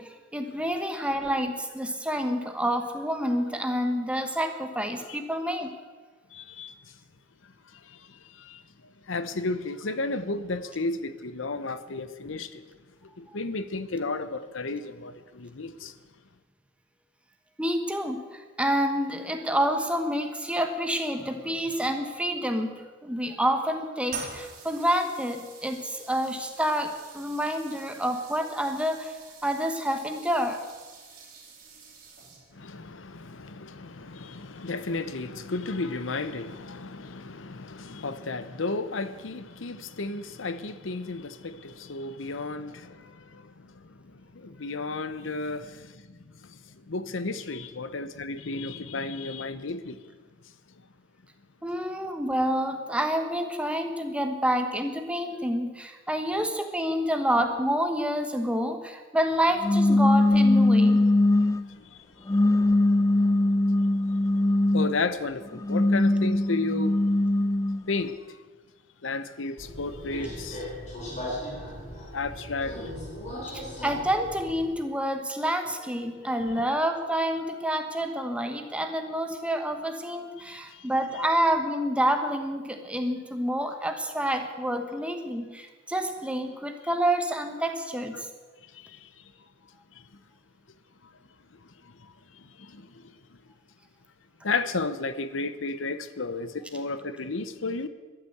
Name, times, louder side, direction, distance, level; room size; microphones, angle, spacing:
voice 1, 0.0-5.7 17.6-29.1 29.4-30.7 51.6-61.0 73.5-88.3, equal, 5° right, 1.2 m, -28 dB
voice 2, 6.3-6.9 7.7-12.6 13.2-15.9 32.5-50.1 61.4-62.1 64.7-67.0 67.9-68.4 69.0-70.7 72.1-72.9 80.4-80.9 88.7-89.1 90.0-90.1 91.8-93.1 94.4-97.9, left 3 dB, 80° left, 0.9 m, -33 dB
sound 1, 24.1-32.7, right 6 dB, 45° right, 3.3 m, -46 dB
sound 2, 59.6-61.7 62.3-65.0 65.5-67.8, left 2 dB, 15° left, 0.4 m, -21 dB
Subway metro underground, 69.6-74.7, left 1 dB, 35° left, 3.9 m, -37 dB
13.0 x 10.0 x 8.0 m
head